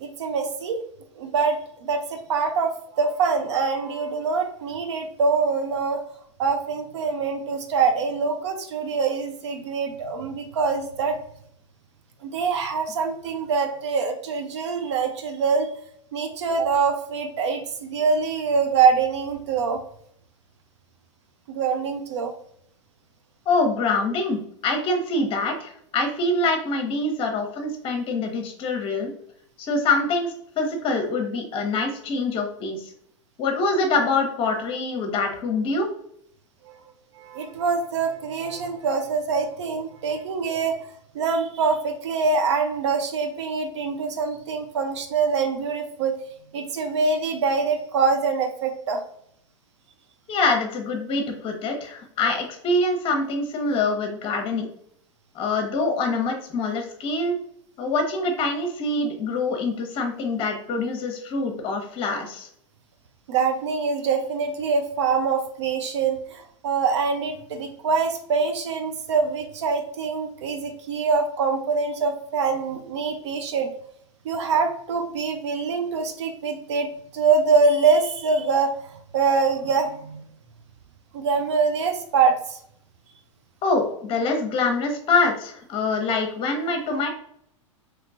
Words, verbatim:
It's a messy, but that's a part of the fun, and you do not need a ton uh, of equipment to start. A local studio is a great um, because that they have something that uh, trivial, natural nature of it. It's really uh, gardening through, grounding through. Oh, grounding. I can see that. I feel like my days are often spent in the digital realm, so something physical would be a nice change of pace. What was it about pottery that hooked you? It was the creation process, I think, taking a lump of clay and uh, shaping it into something functional and beautiful. It's a very direct cause and effect. Yeah, that's a good way to put it. I experienced something similar with gardening, uh, though on a much smaller scale. Uh, watching a tiny seed grow into something that produces fruit or flowers. Gardening is definitely a form of creation uh, and it requires patience, uh, which I think is a key of components of any patient. You have to be willing to stick with it through the less uh, uh, ga- glamorous parts. Oh, the less glamorous parts, uh, like when my tomato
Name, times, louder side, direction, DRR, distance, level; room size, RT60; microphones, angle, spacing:
voice 1, 0.0-0.8 1.2-1.6 1.8-2.0 2.3-6.0 6.4-11.2 12.2-15.7 16.1-19.8 21.5-22.3 36.7-36.8 37.2-40.7 41.1-46.2 46.5-49.0 63.3-73.7 74.2-76.9 77.1-80.2 81.1-82.6, right 5 dB, 60° right, 5 dB, 0.7 m, -24 dB
voice 2, 23.5-29.1 29.6-32.9 33.4-35.9 50.3-54.7 55.3-57.4 57.8-62.5 83.6-87.1, left 3 dB, 30° left, 3 dB, 1.1 m, -25 dB
4.3 x 3.1 x 2.6 m, 0.68 s
figure-of-eight pair, 95°, 17 cm